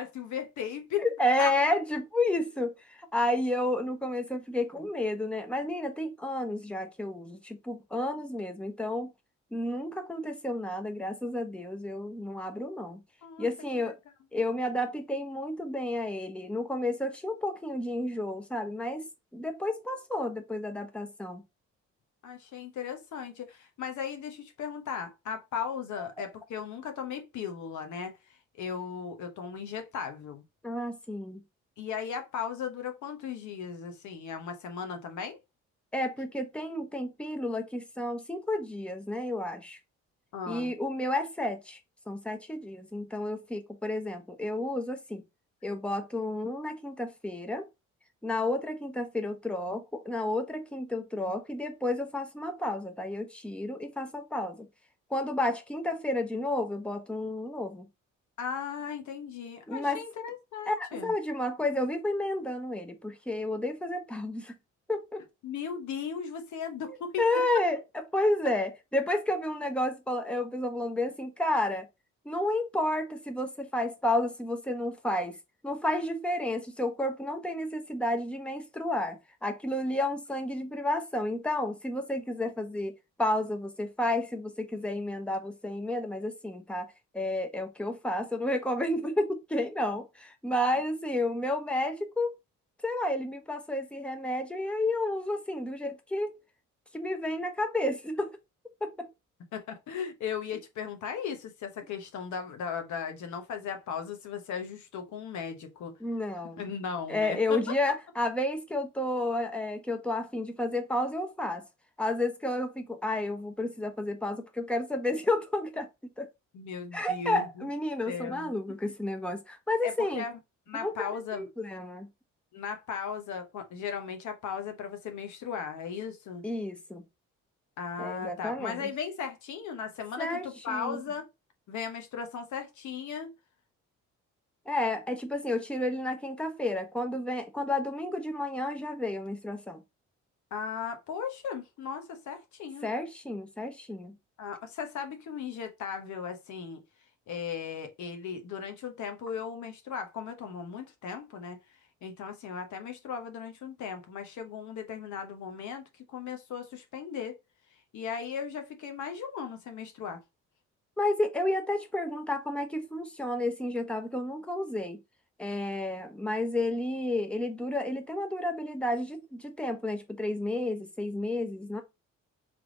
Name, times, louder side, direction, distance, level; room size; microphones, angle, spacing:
voice 1, 0.0-1.1 1.4-1.5 13.2-13.5 13.7-13.8 22.2-30.4 31.8-35.4 40.3-40.7 58.4-61.1 65.4-67.3 67.5-67.6 99.5-105.9 106.6-107.6 116.5-117.7 118.1-118.5 119.8-120.3 120.7-121.5 122.5-126.4 127.8-131.2 131.7-133.3 140.5-142.9 144.4-146.8 147.3-151.6 152.0-157.4 157.9-160.2, left 7 dB, 75° left, 1.0 m, -37 dB
voice 2, 1.0-9.1 9.5-13.0 13.4-14.0 14.3-19.1 19.3-21.4 26.0-26.2 30.6-31.4 35.9-39.8 40.5-41.8 42.1-45.2 45.6-47.7 48.2-54.6 55.1-57.9 59.7-60.0 60.7-64.5 64.9-65.3 66.9-67.8 68.1-71.9 72.2-75.4 75.6-82.9 83.2-92.3 92.8-96.4 96.9-98.3 98.8-99.1 106.0-106.6 107.1-111.7 112.0-115.9 116.2-116.3 116.9-120.2 120.8-122.1 126.4-127.0 128.0-128.9 130.2-131.0 134.7-139.8 142.8-144.1 161.0-165.0 165.4-171.8, left 1 dB, 5° left, 0.9 m, -31 dB
3.4 x 3.3 x 3.8 m
cardioid pair, 90°, 30 cm